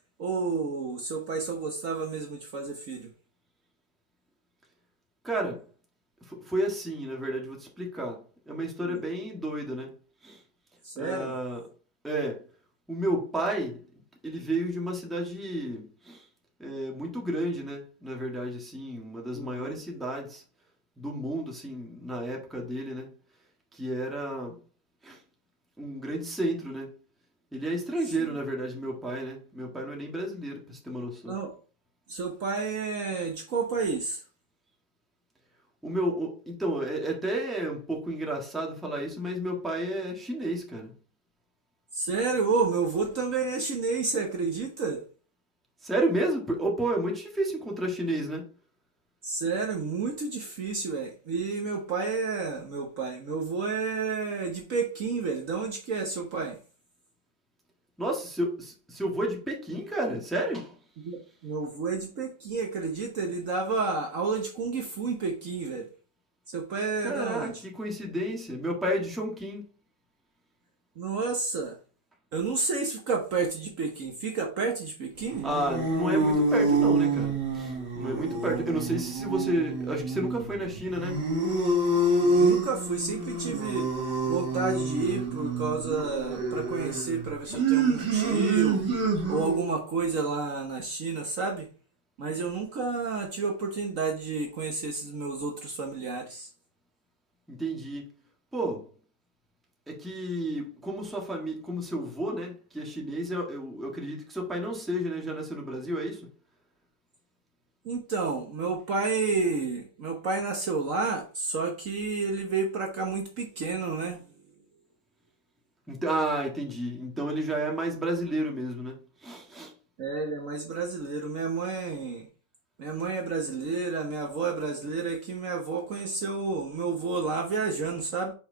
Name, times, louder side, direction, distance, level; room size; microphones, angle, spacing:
voice 1, 0.2-3.1 8.8-9.0 10.8-11.3 19.3-19.8 28.0-28.3 31.3-31.5 32.1-34.2 41.9-45.0 49.2-56.6 61.0-65.9 66.5-67.6 71.0-71.8 72.3-75.4 78.2-78.6 82.2-83.9 84.3-88.8 89.3-91.7 92.2-96.5 107.8-114.2 120.0-122.3 122.8-128.3, right 4 dB, 55° right, 1.2 m, -30 dB
voice 2, 5.2-5.6 6.3-8.2 8.5-9.9 10.2-10.4 10.9-11.6 12.0-12.4 12.9-13.8 14.2-16.2 16.6-20.4 21.0-23.1 23.7-24.6 25.0-25.2 25.8-26.9 27.5-31.4 35.8-40.9 45.8-48.4 58.0-60.7 67.0-69.7 75.4-81.2 87.5-87.6 97.5-98.0 98.5-98.9 99.9-106.3 115.9-119.7, right 1 dB, ahead, 1.3 m, -31 dB
sound 1, 75.2-89.7, right 2 dB, 80° right, 2.4 m, -27 dB
5.5 x 4.7 x 4.4 m
omnidirectional pair, 1.9 m